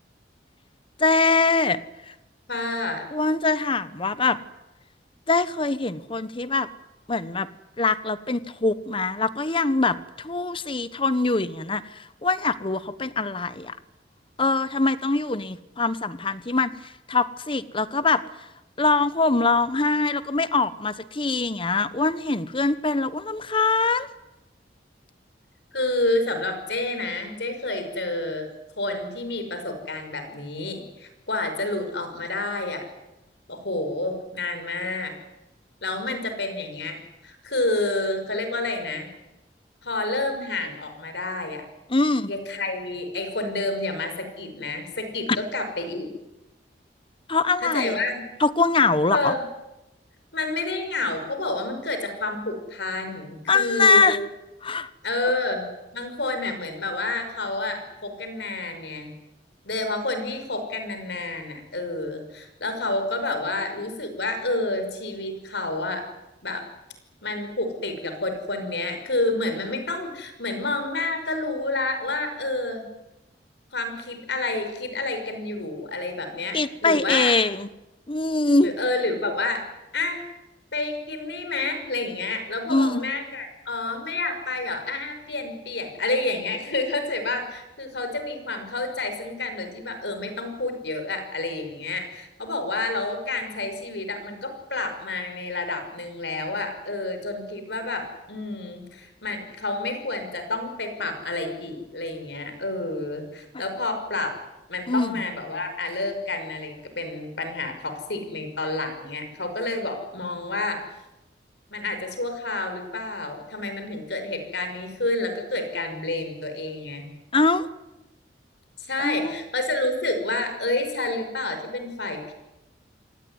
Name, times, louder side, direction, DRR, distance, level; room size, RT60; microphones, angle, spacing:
voice 1, 1.0-1.8 2.1-2.2 3.1-4.4 5.3-6.7 7.1-7.5 7.8-13.8 14.4-16.7 17.1-18.2 18.8-24.1 41.9-42.3 47.3-48.0 48.4-49.3 53.5-54.2 54.6-54.9 76.5-77.7 78.1-78.7 82.7-83.0 104.9-105.1 117.3-117.7 119.0-119.4, left 3 dB, 30° left, 15 dB, 1.0 m, -23 dB
voice 2, 2.5-3.1 25.7-28.5 28.8-32.9 33.5-35.1 35.8-39.1 39.8-41.6 42.3-46.1 47.6-48.2 49.1-49.4 50.3-54.2 55.0-59.1 59.6-66.0 66.4-66.7 67.2-72.8 73.7-77.3 78.6-79.7 79.9-80.2 80.7-104.4 104.7-110.8 111.7-117.1 118.8-122.3, left 2 dB, 75° left, 7 dB, 5.6 m, -29 dB
26.5 x 19.0 x 9.7 m, 0.98 s
head